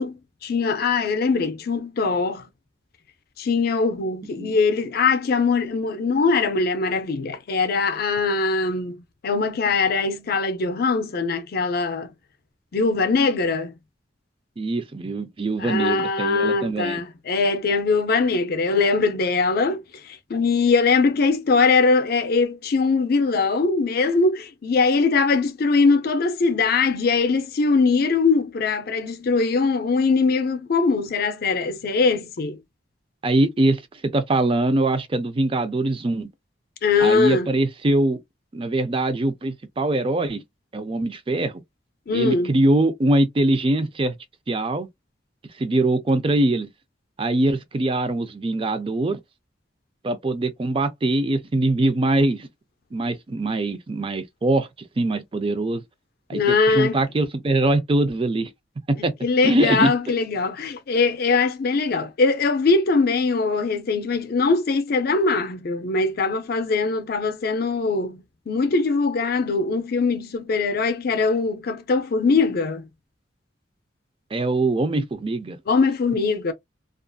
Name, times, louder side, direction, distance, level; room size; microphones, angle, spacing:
voice 1, 0.0-2.5 3.4-12.1 12.7-13.7 15.6-32.6 36.8-37.5 42.1-42.5 56.3-57.0 59.2-72.9 75.7-76.5, left 4 dB, 55° left, 0.5 m, -21 dB
voice 2, 14.6-17.0 33.2-36.3 37.0-38.2 38.5-40.4 40.7-41.6 42.1-44.1 44.5-44.9 45.6-46.7 47.2-49.2 50.0-52.5 52.9-55.8 56.3-58.5 58.9-59.1 59.4-59.9 74.3-75.6, right 2 dB, 30° right, 0.4 m, -22 dB
2.5 x 2.4 x 2.2 m
head